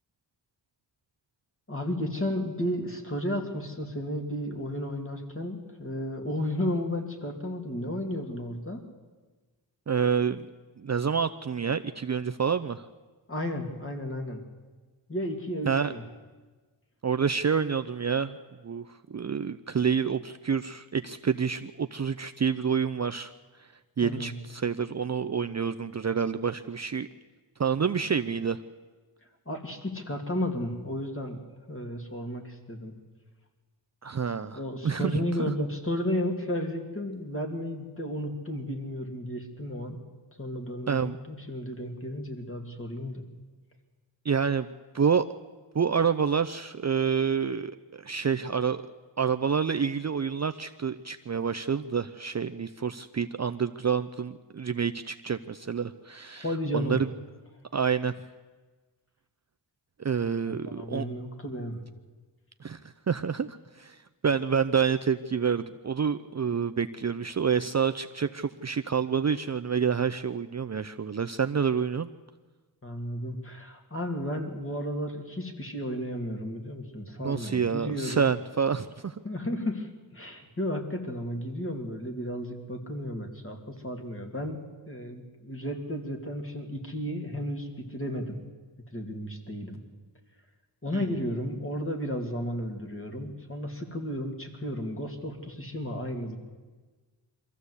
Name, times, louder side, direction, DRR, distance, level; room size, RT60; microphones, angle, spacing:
voice 1, 1.7-8.8 13.3-14.4 15.1-16.0 24.0-24.3 29.5-31.4 31.7-32.9 34.5-40.0 40.4-43.2 56.3-57.0 60.4-61.8 72.8-78.3 79.2-84.6 84.9-88.4 88.9-89.8 90.8-96.4, left 1 dB, 30° left, 3 dB, 3.0 m, -33 dB
voice 2, 9.9-10.4 10.8-12.9 15.7-15.9 17.0-18.4 18.6-23.3 24.0-27.1 27.6-28.6 34.0-35.1 35.4-35.5 40.9-41.2 44.2-44.7 44.9-45.3 45.7-48.8 49.2-56.4 56.7-57.1 57.7-58.1 60.0-61.1 62.6-62.8 63.1-72.1 77.2-79.2 90.9-91.1, right 6 dB, 35° right, 9 dB, 0.6 m, -28 dB
23.0 x 14.5 x 8.3 m, 1.3 s
wide cardioid pair, 70°, 45 cm